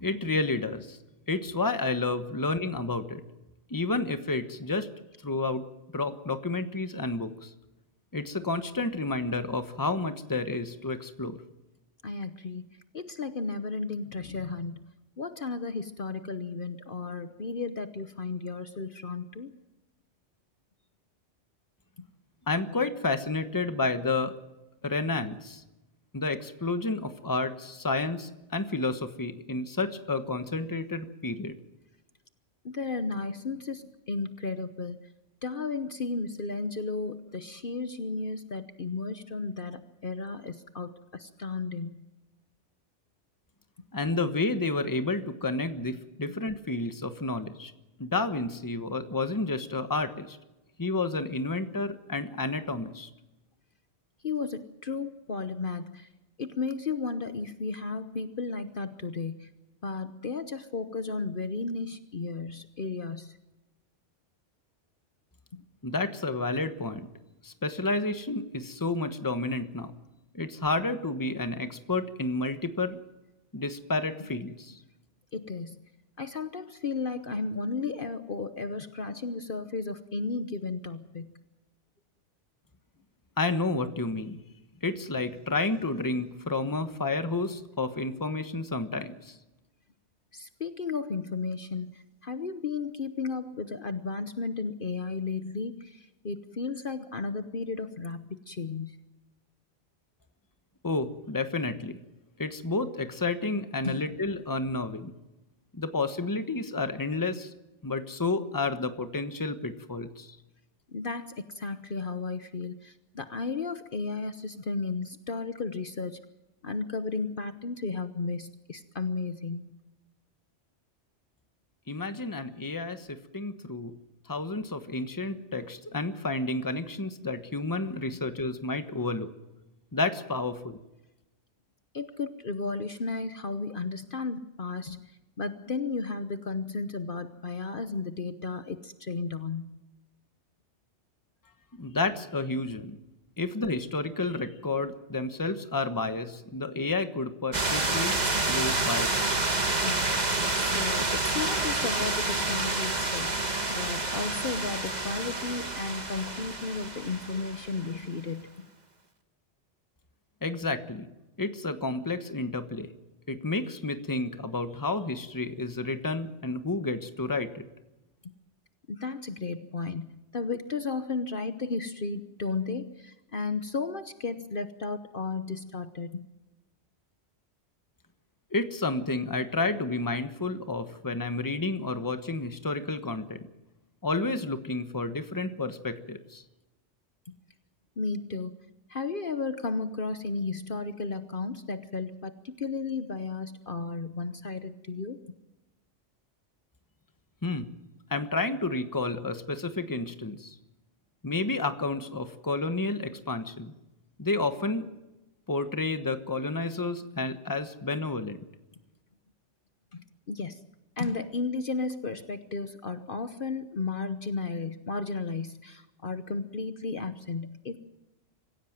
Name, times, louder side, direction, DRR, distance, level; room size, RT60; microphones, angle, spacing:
voice 1, 0.0-1.0 1.3-3.2 3.7-4.9 5.2-5.6 5.9-7.5 8.1-11.4 22.5-24.3 24.8-25.6 26.1-31.5 43.9-47.7 48.0-50.4 50.8-53.1 65.8-67.1 67.4-69.9 70.3-73.0 73.5-74.8 83.4-84.4 84.8-89.3 100.8-101.9 102.4-105.1 105.7-107.5 107.8-110.3 121.9-123.9 124.3-129.3 129.9-130.8 141.8-143.0 143.4-148.1 148.5-149.4 160.4-161.1 161.4-162.9 163.3-167.6 178.5-183.5 184.0-186.4 197.4-197.7 198.1-200.6 201.2-203.7 204.2-204.9 205.5-208.4, left 3 dB, 20° left, 10 dB, 1.2 m, -30 dB
voice 2, 12.0-12.7 12.9-14.9 15.2-19.5 32.6-35.1 35.4-42.0 54.2-56.1 56.4-59.5 59.8-63.4 65.5-65.6 74.2-74.3 75.3-75.8 76.2-81.3 90.3-99.0 103.8-104.2 110.9-116.2 116.6-119.7 128.1-128.2 131.9-139.8 149.8-150.0 150.5-153.4 153.7-158.7 168.9-176.3 187.3-187.4 188.0-188.5 188.9-195.2 209.9-210.6 211.0-217.8, left 4 dB, 50° left, 10 dB, 1.1 m, -34 dB
sound 1, 147.5-158.0, right 2 dB, 40° right, 2.2 m, -29 dB
25.5 x 16.0 x 7.4 m, 1.0 s
omnidirectional pair, 1.2 m